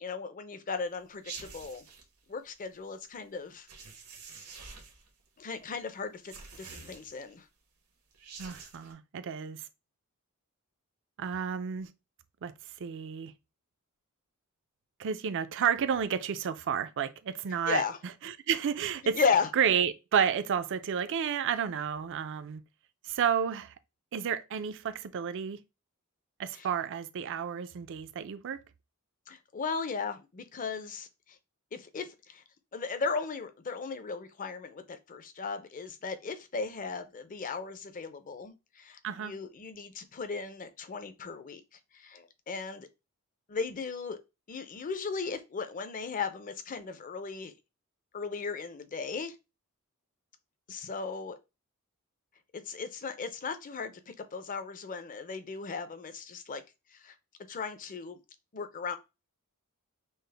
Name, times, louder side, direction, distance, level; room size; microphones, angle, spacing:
voice 1, 0.0-1.9 2.3-3.7 5.4-7.5 17.7-18.0 19.1-19.5 26.5-26.7 29.3-31.1 31.7-32.4 32.7-41.6 41.9-42.9 43.5-44.2 44.5-47.5 48.1-49.4 50.7-51.4 52.5-56.6 56.9-57.1 57.5-58.2 58.5-59.0, left 5 dB, 35° left, 0.5 m, -36 dB
sound 1, 1.2-2.0 3.7-5.1 6.2-7.3 8.1-8.9, right 5 dB, 85° right, 1.0 m, -47 dB
voice 2, 8.4-9.6 11.2-11.9 12.4-12.5 12.8-13.3 15.0-17.8 18.2-19.2 19.5-22.6 23.0-23.7 24.1-25.6 26.4-28.6 39.0-39.3, right 7 dB, 55° right, 0.4 m, -31 dB
5.4 x 2.1 x 3.3 m
head